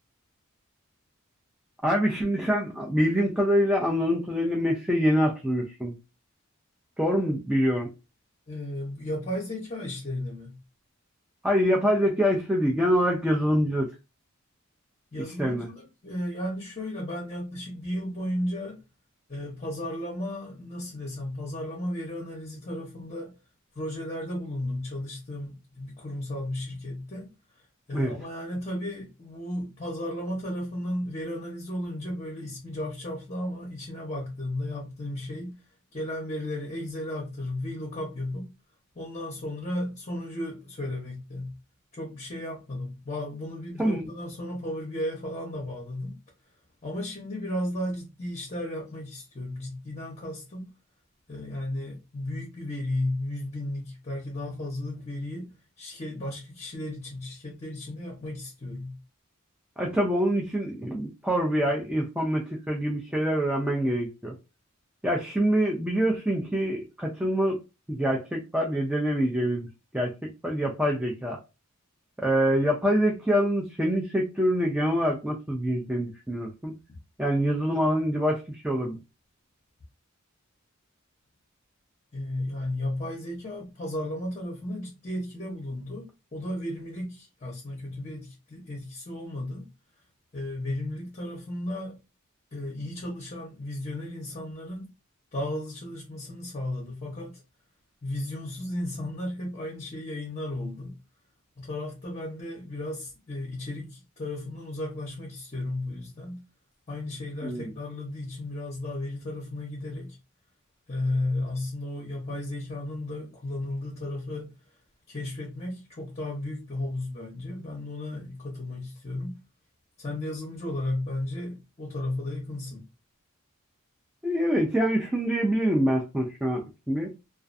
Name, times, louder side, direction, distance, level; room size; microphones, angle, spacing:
voice 1, 1.8-6.0 7.0-7.9 11.4-13.9 15.4-15.7 27.9-28.1 43.8-44.1 59.8-64.3 65.0-67.6 67.9-69.7 69.9-71.4 72.2-76.7 77.2-79.0 107.4-107.7 124.2-127.1, equal, 5° right, 0.3 m, -25 dB
voice 2, 8.5-10.6 15.1-18.8 19.3-23.3 23.7-27.3 27.9-35.6 35.9-38.5 38.9-41.5 41.9-46.2 46.8-50.7 51.3-59.0 82.1-89.7 90.3-92.0 92.5-94.9 95.3-97.4 98.0-101.0 101.6-106.4 106.9-110.2 110.9-114.5 115.1-119.4 120.0-122.9, left 1 dB, 35° left, 0.7 m, -34 dB
2.3 x 2.3 x 2.5 m
head